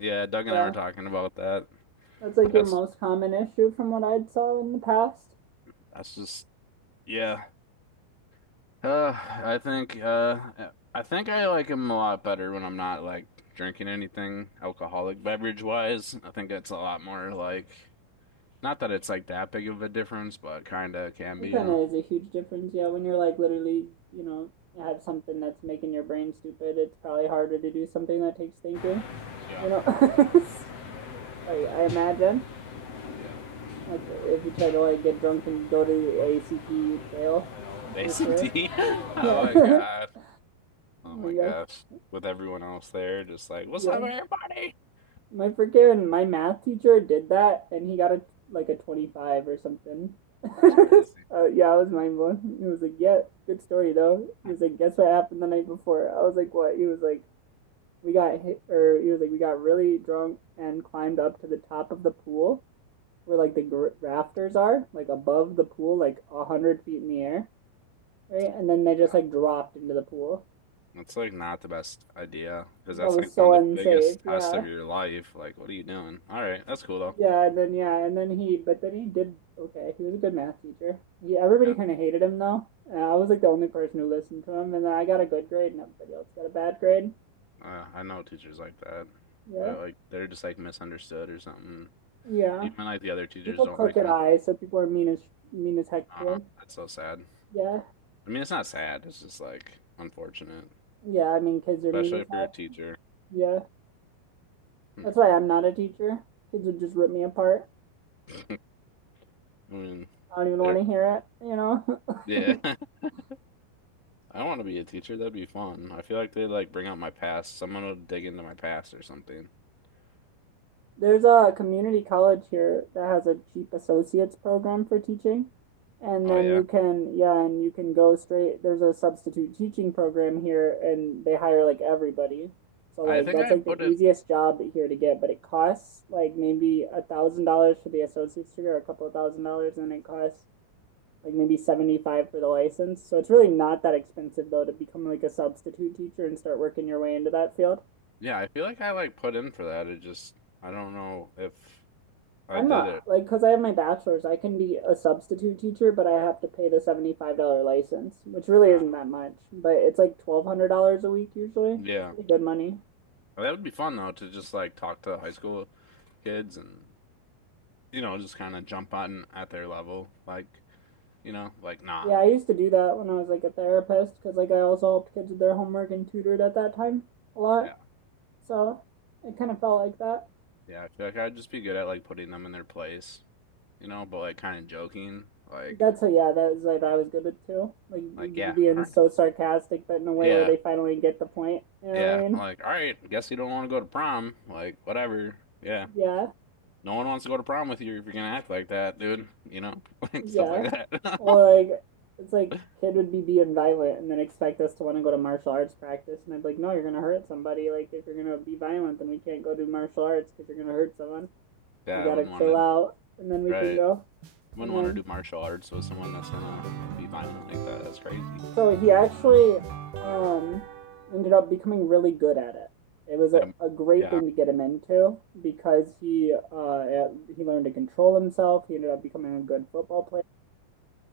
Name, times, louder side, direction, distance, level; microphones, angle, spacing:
voice 1, 0.0-1.7 2.1-2.7 5.9-6.4 7.1-7.5 8.8-13.2 13.5-17.9 18.6-21.8 29.5-29.7 30.9-31.0 33.2-33.4 37.9-40.1 41.0-41.8 42.1-44.7 70.9-77.2 81.6-81.7 87.6-89.1 89.6-91.9 92.8-94.1 96.1-96.4 96.8-97.3 98.3-100.7 101.9-103.0 105.0-105.1 108.3-108.6 109.7-110.1 110.6-110.8 112.3-112.8 113.0-113.1 114.3-119.5 126.2-126.6 133.0-133.9 148.2-150.3 150.6-151.8 152.5-153.0 158.7-158.8 161.8-162.1 163.4-166.8 167.9-170.5 171.2-172.1 177.6-177.7 180.7-183.2 183.8-185.8 188.2-188.9 190.2-190.5 191.9-195.4 195.6-195.9 196.8-201.4 202.5-202.6 211.9-212.6 213.5-213.8 214.6-216.6 217.0-218.4 223.3-223.5 224.0-224.2, left 3 dB, 80° left, 0.7 m, -33 dB
voice 2, 2.2-5.2 21.5-24.5 24.8-29.0 29.6-30.5 31.5-32.4 33.9-37.5 38.0-38.4 39.2-39.8 41.1-41.5 43.8-44.1 45.3-48.2 48.5-50.1 50.4-57.2 58.0-62.6 63.3-67.5 68.3-70.4 73.0-74.6 77.2-87.1 89.5-89.8 92.3-92.7 93.6-95.2 95.5-96.4 97.5-97.8 101.0-102.5 103.3-103.6 105.0-106.2 106.5-107.6 110.3-112.6 121.0-125.5 126.0-132.5 133.0-135.8 136.1-138.3 138.6-140.3 141.2-147.8 152.5-161.8 162.3-162.8 172.0-177.0 177.4-177.7 178.5-178.8 179.2-180.3 185.8-192.4 196.0-196.3 200.2-200.7 201.2-201.7 202.2-202.5 202.8-211.3 212.0-212.9 213.2-214.0 214.6-215.0 218.6-219.6 220.0-220.6 221.1-222.7 223.1-225.2 225.4-230.2, right 10 dB, 65° right, 1.9 m, -24 dB
sound 1, 28.7-39.6, left 5 dB, 40° left, 4.2 m, -40 dB
sound 2, 213.3-213.7 214.2-221.4, right 9 dB, 90° right, 4.4 m, -38 dB
omnidirectional pair, 4.4 m